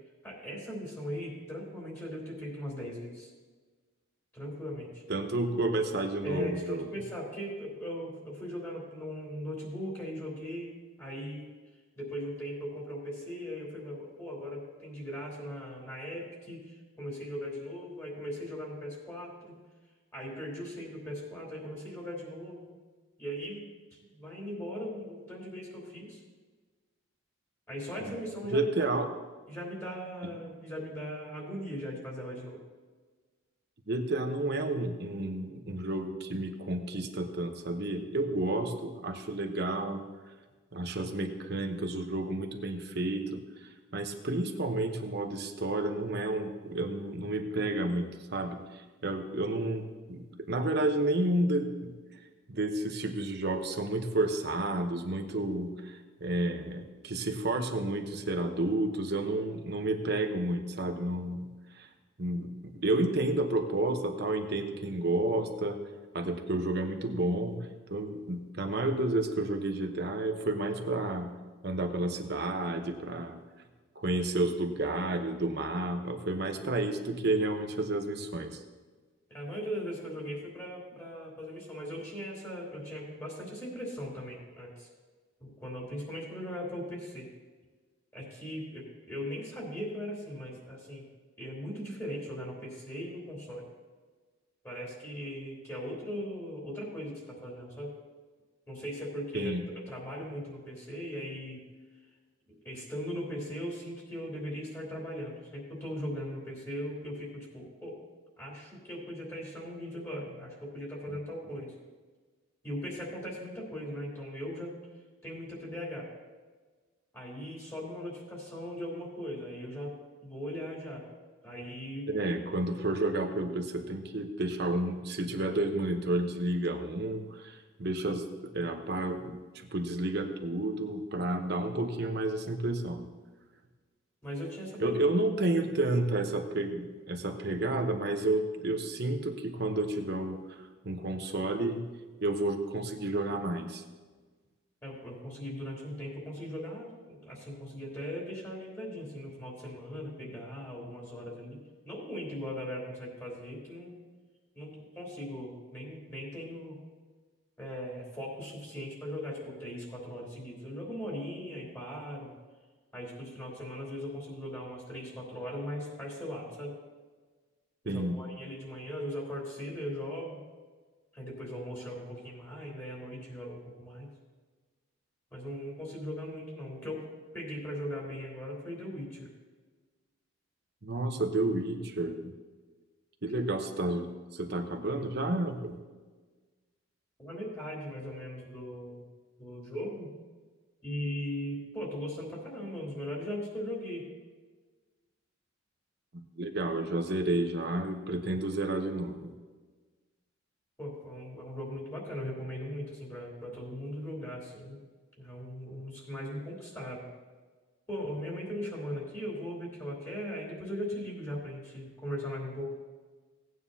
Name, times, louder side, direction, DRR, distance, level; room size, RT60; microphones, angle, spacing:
voice 1, 0.2-3.3 4.3-5.0 6.2-11.5 11.9-19.6 20.1-22.7 23.2-23.6 23.9-26.2 27.7-28.9 29.5-32.6 79.3-84.9 85.4-87.3 88.1-91.0 91.4-93.7 94.6-97.9 98.7-101.7 102.5-108.0 108.4-111.7 112.6-114.7 115.2-116.1 117.1-119.9 120.2-121.0 121.4-122.1 134.2-135.0 144.8-151.6 151.8-153.9 154.5-156.8 157.6-162.3 162.9-166.7 167.8-170.4 171.1-174.1 175.3-177.0 177.3-179.3 187.2-189.1 189.4-190.1 190.8-194.1 200.8-204.8 205.2-207.1 207.9-212.7, equal, 15° left, -4 dB, 3.4 m, -39 dB
voice 2, 5.1-6.9 28.0-28.2 28.5-29.1 33.9-40.0 40.7-43.4 43.9-48.6 49.0-51.9 52.5-61.4 61.8-61.9 62.2-65.8 66.1-71.3 71.6-73.4 74.0-78.6 99.3-99.7 122.1-128.2 128.5-133.1 134.8-140.6 140.8-141.8 142.2-143.8 167.9-168.2 180.8-182.3 183.2-185.8 196.1-199.3, right 2 dB, 55° right, 6 dB, 1.0 m, -31 dB
17.5 x 9.4 x 2.8 m, 1.4 s
head